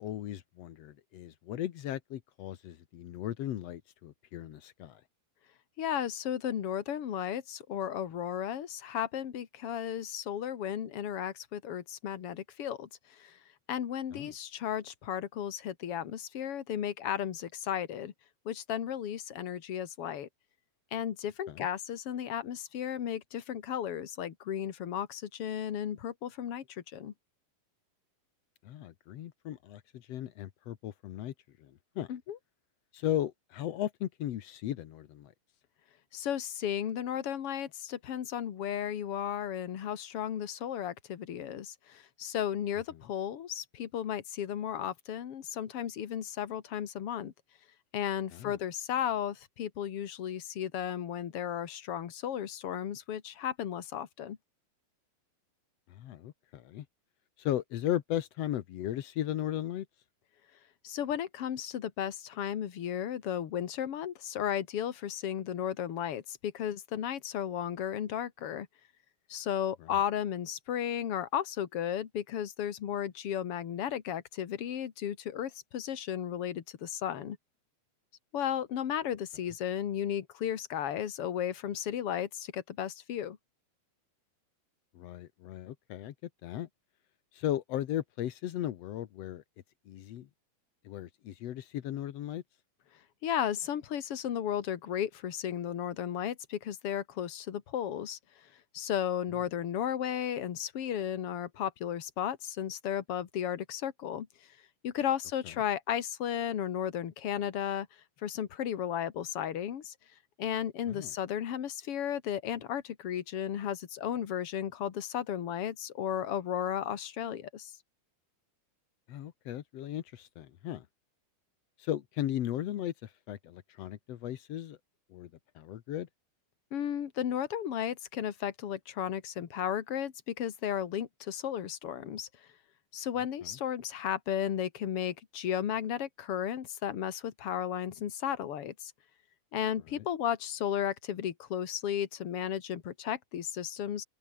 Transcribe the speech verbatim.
always wondered is what exactly causes the northern lights to appear in the sky? Yeah, so the northern lights or auroras happen because solar wind interacts with Earth's magnetic field. And when Oh, these charged particles hit the atmosphere, they make atoms excited, which then release energy as light. And different okay. gases in the atmosphere make different colors, like green from oxygen and purple from nitrogen. Ah, green from oxygen and purple from nitrogen. Huh. Mhm. So, how often can you see the northern lights? So, seeing the northern lights depends on where you are and how strong the solar activity is. So, near the Hmm. poles, people might see them more often, sometimes even several times a month. And Oh, further south, people usually see them when there are strong solar storms, which happen less often. ah, okay. So, is there a best time of year to see the northern lights? So, when it comes to the best time of year, the winter months are ideal for seeing the northern lights because the nights are longer and darker. So, Right. autumn and spring are also good because there's more geomagnetic activity due to Earth's position related to the sun. Well, no matter the Okay. season, you need clear skies away from city lights to get the best view. Right, right. Okay, I get that. So, are there places in the world where it's easy, where it's easier to see the northern lights? Yeah, some places in the world are great for seeing the northern lights because they are close to the poles. So, Oh, northern Norway and Sweden are popular spots since they're above the Arctic Circle. You could also okay. try Iceland or northern Canada for some pretty reliable sightings. And in the Oh. southern hemisphere, the Antarctic region has its own version called the Southern Lights or Aurora Australis. Oh, okay, that's really interesting, huh? So, can the northern lights affect electronic devices or the power grid? Mm, the northern lights can affect electronics and power grids because they are linked to solar storms. So, when these Okay. storms happen, they can make geomagnetic currents that mess with power lines and satellites. And Right. people watch solar activity closely to manage and protect these systems.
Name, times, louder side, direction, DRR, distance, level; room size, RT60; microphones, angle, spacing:
voice 1, 0.0-5.0 14.1-14.3 21.5-21.7 28.6-31.3 31.6-31.7 31.9-32.1 32.9-35.3 48.3-48.6 55.9-56.8 57.4-59.8 69.8-69.9 84.9-86.1 86.4-86.7 87.3-89.4 89.9-90.3 90.8-92.4 110.9-111.1 119.1-120.8 121.8-124.8 125.1-125.3 125.5-126.1, left 12 dB, 75° left, 1.5 m, -36 dB
voice 2, 5.8-13.4 13.7-18.1 18.5-20.3 20.9-27.1 32.1-32.4 36.1-47.3 47.9-54.4 60.8-68.7 69.3-77.4 78.3-83.4 93.2-98.2 98.7-104.3 104.8-107.9 108.2-109.9 110.4-117.7 126.7-132.3 132.9-138.9 139.5-144.0, left 10 dB, 50° left, 1.9 m, -34 dB
open air
omnidirectional pair, 4.5 m